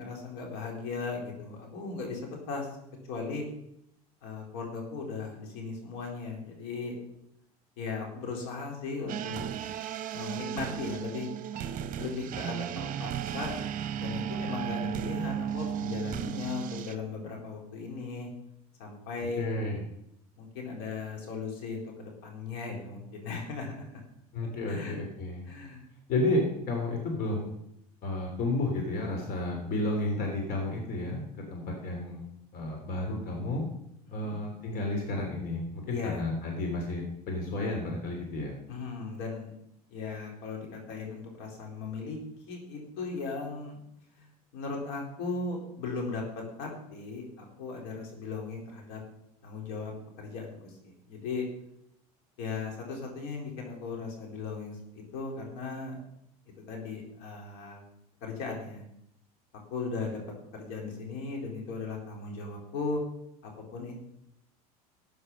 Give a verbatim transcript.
ngerasa nggak bahagia gitu. Aku nggak bisa pentas kecuali, eee, keluargaku udah di sini semuanya. Jadi, ya aku berusaha sih untuk, eee, menikmati ya, lebih lebih ke arah terpaksa dan itu memang gak ada pilihan, aku harus menjalaninya untuk dalam beberapa waktu ini, sampai mungkin ada solusi untuk ke depannya ya mungkin. Oke oke oke. Jadi kamu itu belum, eee, tumbuh gitu ya rasa belonging tadi kamu itu ya, ke tempat yang, eee, baru kamu, Mhm. eee, tinggali sekarang ini. Mungkin Iya. karena tadi masih penyesuaian barangkali gitu ya? Mhm, dan ya kalau dikatain untuk rasa memiliki itu yang menurut aku belum dapat, tapi aku ada rasa belonging terhadap tanggung jawab pekerjaanku sih. Jadi, ya satu-satunya yang bikin aku rasa belonging itu karena itu tadi, eee, pekerjaan ya. Aku udah dapat pekerjaan di sini dan itu adalah tanggung jawabku, apa pun it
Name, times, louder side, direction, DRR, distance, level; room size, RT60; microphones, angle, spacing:
voice 1, 0.0-2.7 3.1-3.5 4.2-7.0 7.8-9.4 10.1-11.3 12.0-13.6 14.0-18.3 18.8-19.5 20.4-24.0 24.4-25.0 25.5-25.8 34.2-34.4 35.9-36.2 38.7-39.5 39.9-42.2 42.5-43.8 44.2-44.3 44.5-49.0 49.4-49.9 50.2-51.5 52.4-56.0 56.7-57.8 58.2-58.8 59.7-60.2 60.5-63.0 63.4-64.0, left 4 dB, 65° left, 0 dB, 4.1 m, -37 dB
sound 1, 9.1-17.0, right 9 dB, 45° right, 1.0 m, -35 dB
voice 2, 19.4-19.8 24.3-25.5 26.1-27.5 28.0-32.2 32.5-33.7 34.1-38.5, left 2 dB, 50° left, 1 dB, 3.4 m, -32 dB
13.0 x 9.4 x 5.5 m, 0.77 s
hypercardioid pair, 90°, 20 cm